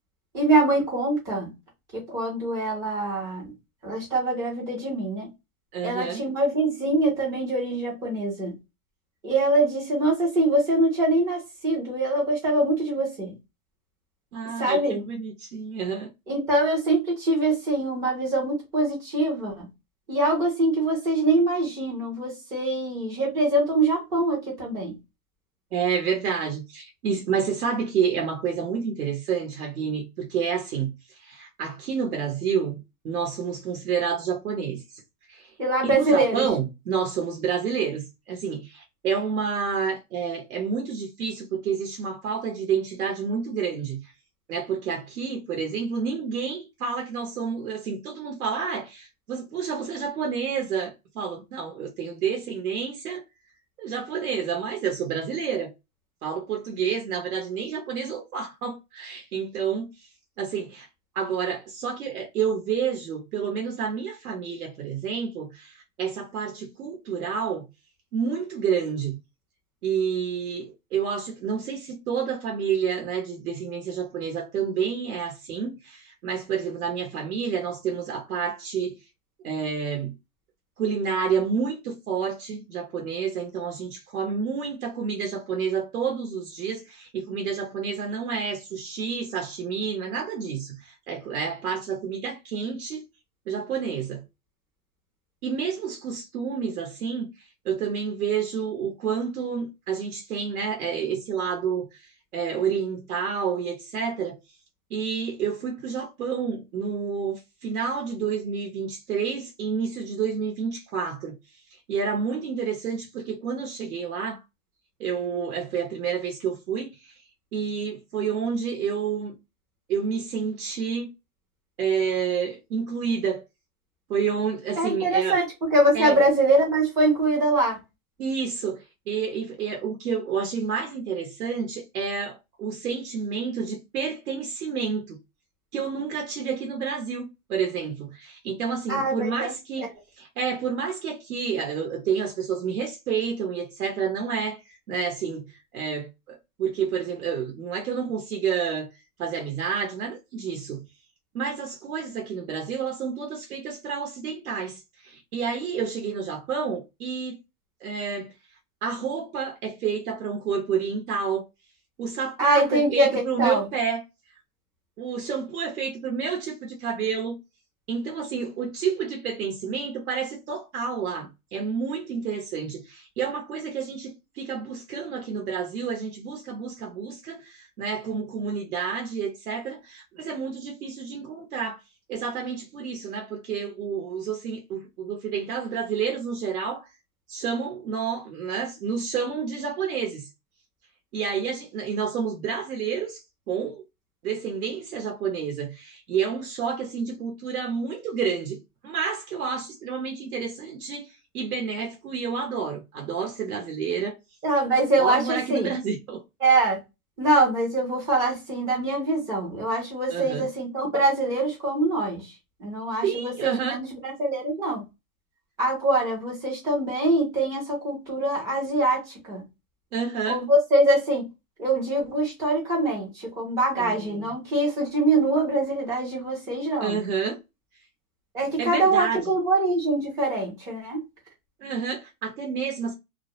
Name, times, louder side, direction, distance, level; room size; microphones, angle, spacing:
voice 1, 0.3-1.5 1.9-3.5 3.8-5.3 5.8-8.5 9.2-13.3 14.6-15.0 16.3-19.7 20.1-25.0 35.6-36.5 124.8-127.8 138.9-139.5 162.4-163.6 204.4-205.7 206.4-206.8 207.2-212.3 212.6-214.8 215.6-219.4 220.3-221.3 221.6-227.0 228.3-231.0, right 2 dB, 10° right, 0.4 m, -23 dB
voice 2, 5.7-6.2 14.3-16.1 25.7-34.8 35.3-35.5 35.8-44.1 44.5-53.2 53.8-55.7 56.2-59.9 60.4-60.9 61.1-67.6 68.1-69.2 69.8-79.0 79.4-80.1 80.8-93.0 93.5-94.2 95.4-97.3 97.6-104.4 104.9-111.3 111.9-114.4 115.0-117.2 117.5-119.3 119.9-121.1 121.8-123.4 124.1-125.4 125.9-126.2 128.2-135.2 135.7-139.9 140.2-148.9 149.2-150.8 151.3-157.4 157.8-158.3 158.8-161.4 162.0-164.0 165.0-167.4 167.9-181.8 182.1-186.9 187.3-190.3 191.1-193.8 194.2-198.6 198.8-204.2 205.0-206.2 210.1-210.5 213.0-213.8 219.9-220.4 223.8-224.3 226.8-227.4 228.6-229.3 231.6-232.9, right 6 dB, 80° right, 0.9 m, -29 dB
2.2 x 2.0 x 2.7 m
hypercardioid pair, 140°, 44 cm